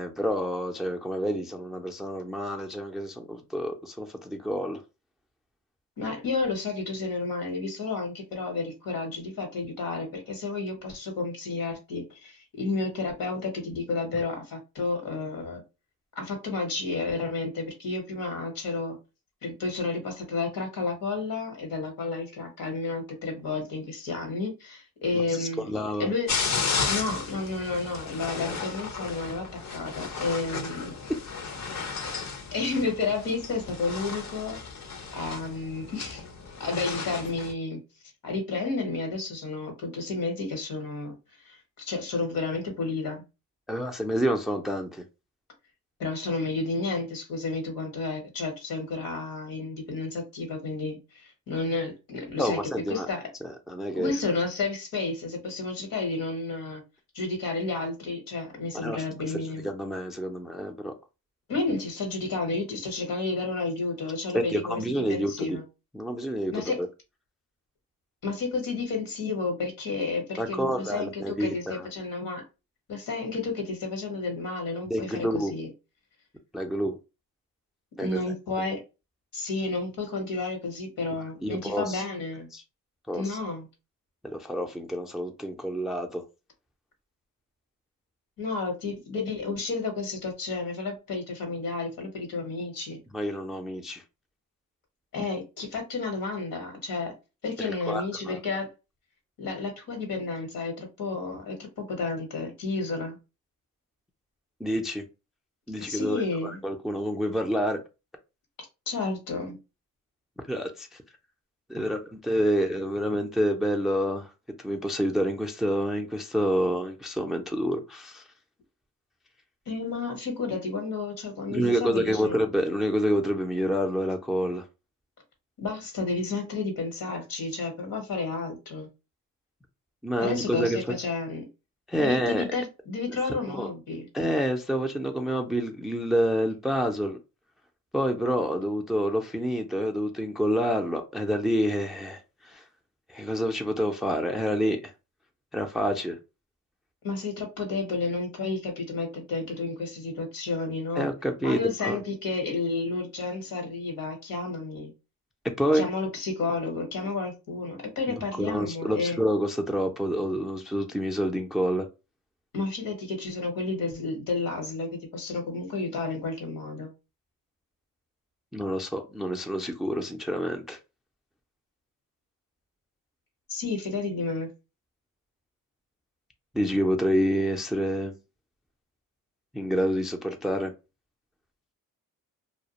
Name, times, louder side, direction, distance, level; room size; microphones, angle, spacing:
voice 1, 0.0-4.8 25.3-26.1 43.7-45.0 52.4-53.1 53.4-54.1 58.7-59.0 59.6-60.9 64.3-65.6 65.9-66.9 70.4-71.9 74.8-75.5 76.5-77.0 78.0-78.2 81.4-82.0 82.5-82.6 83.1-83.4 84.3-86.2 93.1-94.0 97.9-98.4 104.6-105.0 105.7-107.8 110.5-110.9 111.7-114.3 114.6-118.2 121.5-124.6 130.0-131.0 131.9-132.5 133.3-133.7 134.1-137.2 137.9-142.6 143.1-144.9 145.5-146.2 151.0-152.0 155.4-155.9 158.2-161.9 168.5-170.8 176.5-178.2 179.5-180.7, equal, ahead, 0.4 m, -28 dB
voice 2, 6.0-15.6 16.2-19.0 19.4-25.7 26.0-26.3 26.9-30.9 32.5-34.6 35.1-36.2 36.6-37.8 38.2-41.1 41.4-43.2 46.0-52.6 52.9-53.2 53.9-56.8 57.1-59.7 61.5-64.8 65.1-65.6 66.5-66.8 68.2-72.4 72.9-75.7 78.0-78.8 79.3-82.5 83.1-83.6 88.4-93.0 95.1-97.1 97.4-98.7 99.4-103.2 105.8-106.6 108.9-109.6 119.7-122.4 125.6-128.9 130.2-131.5 131.9-134.1 147.0-151.1 151.4-154.9 155.7-159.2 162.5-166.9 173.5-174.5, left 3 dB, 70° left, 1.1 m, -31 dB
sound 1, 26.3-37.5, left 5 dB, 55° left, 0.6 m, -34 dB
2.3 x 2.0 x 2.8 m
cardioid pair, 75°, 35 cm